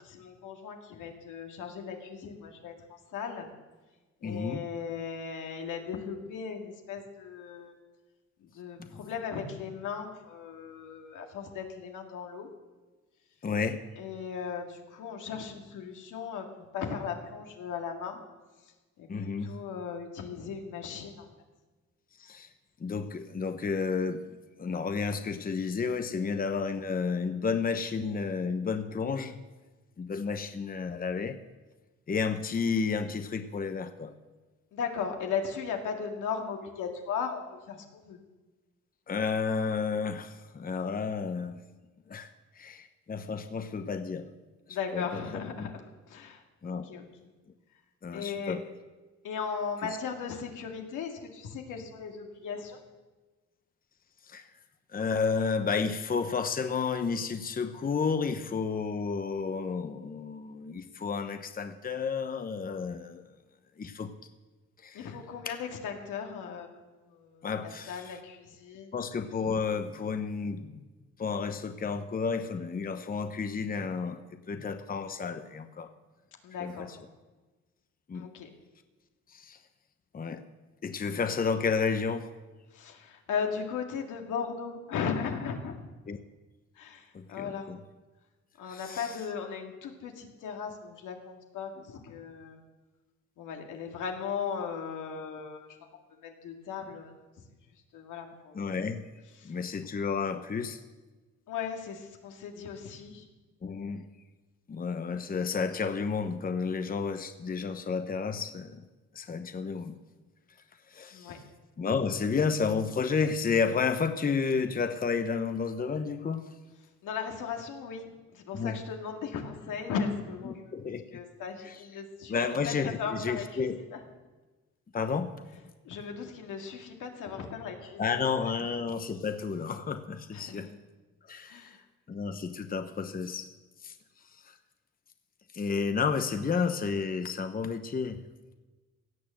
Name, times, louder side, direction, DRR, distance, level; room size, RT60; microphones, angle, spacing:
voice 1, 0.0-2.8 3.1-3.5 4.2-7.7 8.5-12.5 14.0-16.5 16.7-18.2 19.0-19.1 19.4-21.3 34.7-38.2 44.7-47.3 48.1-48.6 49.2-52.8 64.9-66.7 67.1-68.9 76.4-77.0 78.1-78.5 82.7-85.8 86.8-87.7 88.6-92.6 93.4-95.7 96.2-97.1 97.9-98.6 99.4-99.5 101.5-103.2 111.1-111.4 117.0-120.7 121.1-123.5 123.9-124.0 125.9-128.2 130.3-130.7 131.5-131.8, left 6 dB, 85° left, 3 dB, 2.0 m, -37 dB
voice 2, 4.2-4.7 8.8-9.1 13.4-13.8 19.1-19.5 22.2-22.5 22.8-24.2 24.6-29.4 30.0-31.4 32.1-34.1 39.1-41.6 42.1-42.3 42.6-44.3 44.7-45.7 46.6-46.9 48.0-48.6 49.8-50.0 54.3-54.5 54.9-63.2 63.8-64.1 64.8-65.2 65.5-65.6 67.4-68.2 68.9-70.8 71.2-74.2 74.5-75.9 76.6-77.0 78.1-78.3 79.3-79.6 80.1-80.4 80.8-82.3 86.1-86.2 87.1-87.8 88.6-89.2 98.5-99.1 99.4-100.8 103.6-104.1 104.7-108.8 109.1-110.0 110.9-111.4 111.8-116.5 118.5-118.8 120.5-121.2 121.6-122.0 122.3-123.8 124.9-125.3 128.0-130.7 131.3-131.8 132.1-133.5 133.8-134.0 134.3-134.5 135.5-138.2, left 5 dB, 30° left, 8 dB, 0.9 m, -31 dB
17.0 x 6.9 x 7.5 m, 1.2 s
cardioid pair, 90°, 30 cm